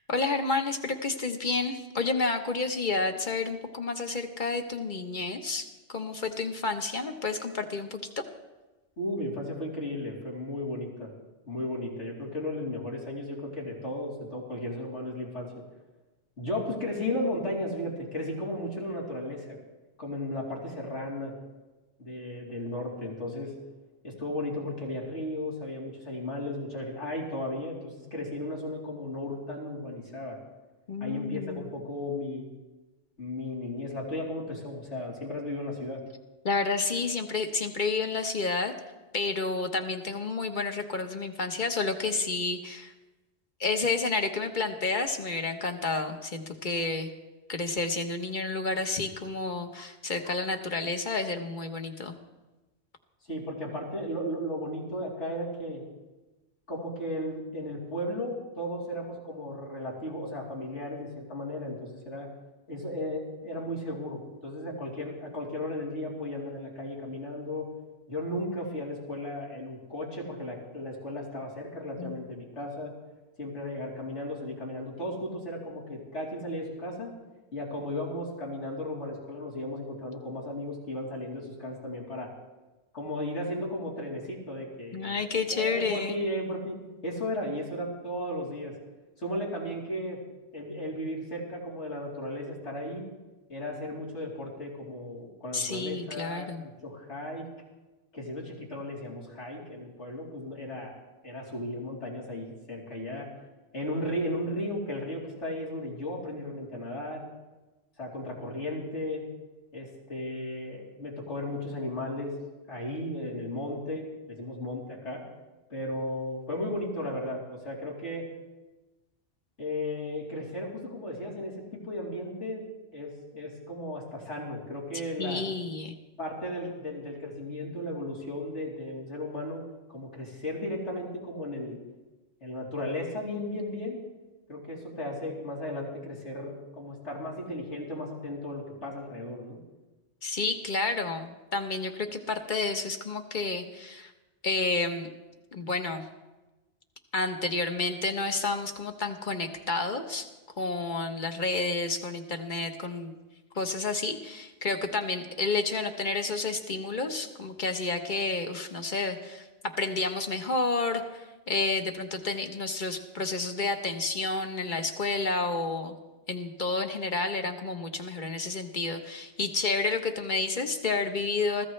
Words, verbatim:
Hola Germán, espero que estés bien. Oye, me da curiosidad saber un poco más acerca de tu niñez. ¿Cómo fue tu infancia? ¿Me puedes compartir un poquito? Uh, mi infancia fue increíble, fue muy bonita, muy bonita. Yo creo que uno de los mejores años, yo creo que de todos, de todo cualquier ser humano es la infancia. Yo pues crecí en las montañas, fíjate, crecí como mucho en la naturaleza, como en la parte serrana de- del norte. Entonces estuvo bonito porque había ríos, había muchos animales, mucha hay todavía. Entonces crecí en una zona como no ur- tan urbanizada. Ahí empieza un Mm. poco mi, mi niñez. ¿La tuya cómo empezó? O sea, siempre has vivido en la ciudad. La verdad sí, siempre, siempre he vivido en la ciudad, pero también tengo muy buenos recuerdos de mi infancia, solo que sí, ese escenario que me planteas me hubiera encantado. Siento que crecer siendo un niño en un lugar así como cerca a la naturaleza debe ser muy bonito. Sí, porque aparte lo, lo- lo bonito de acá era que como que el- en el pueblo todos éramos como relativos, o sea, familiares de cierta manera, entonces era, eso, eh, era muy seguro. Entonces a cualquier, a cualquier hora del día podía andar en la calle caminando. Yo nunca fui a la escuela en un coche porque la, la escuela estaba cerca relativamente de mi casa. Siempre era llegar caminando, salir caminando. Todos juntos era como que cada quien salía de su casa y a como íbamos caminando rumbo a la escuela nos íbamos encontrando con más amigos que iban saliendo de sus casas también para como ir haciendo como trenecito de que, Ay, qué eh, por ti, chévere. eh, por ti. Eso era, y eso era todos los días. Súmale también que el, el vivir cerca como de la naturaleza, estar ahí, era hacer mucho deporte como con la Sí, naturaleza, claro. mucho hike, que siendo chiquito no le decíamos hike en el pueblo, pues no- era, era subir montañas ahí cerca ya, en un río, en un río, que el río que está ahí es donde yo aprendí realmente a nadar, o sea, contracorriente. Este, me tocó ver muchos animales ahí en el monte, le decimos monte acá, pero fue muy bonito, la verdad. O sea, creo que eh, crecer, justo como decías, en ese tipo de ambiente es, es como hasta sano. Creo que la Sí. parte del, del, del crecimiento, la evolución de, de un ser humano, como crecer directamente como en el, en la naturaleza, bien, bien, bien. Creo que eso te hace más adelante crecer, como estar más inteligente o más atento a lo que pasa alrededor, ¿no? Sí, claro. También yo creo que parte de eso es como que, em, bueno, anteriormente no estábamos como tan conectados con las redes, con internet, con cosas así. Creo que también el hecho de no tener esos estímulos como que hacía que, uf, no sé, aprendíamos mejor, eh, de pronto teni- nuestros procesos de atención en la escuela o en todo en general eran como mucho mejor en ese sentido. Y chévere lo que tú me dices de haber vivido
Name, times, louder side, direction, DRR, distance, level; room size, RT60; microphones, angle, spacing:
voice 1, 0.1-8.2 30.9-31.7 36.4-38.7 39.1-42.9 43.6-47.1 47.5-52.2 72.0-72.2 84.9-86.2 95.5-96.6 125.2-125.9 140.2-144.1 144.4-145.1 145.5-146.1 147.1-150.3 150.6-153.2 153.5-159.5 159.8-166.0 166.3-171.7, left 3 dB, 45° left, 5 dB, 1.3 m, -30 dB
voice 2, 9.0-11.1 11.5-15.5 16.4-19.6 20.0-21.3 22.0-23.5 24.0-30.4 31.0-32.5 33.2-36.0 53.3-55.8 56.7-62.3 62.7-67.7 68.1-72.9 73.4-77.1 77.5-82.3 82.9-85.2 85.5-86.8 87.0-88.7 89.2-90.2 90.5-93.0 93.5-97.5 98.1-100.9 101.2-103.3 103.7-107.3 108.0-109.3 109.7-112.3 112.7-115.2 115.7-118.3 119.6-122.7 122.9-125.4 126.2-129.6 129.9-131.8 132.4-134.0 134.5-139.6, left 1 dB, 85° left, -4 dB, 3.9 m, -35 dB
24.0 x 15.0 x 3.3 m, 1.1 s
omnidirectional pair, 1.1 m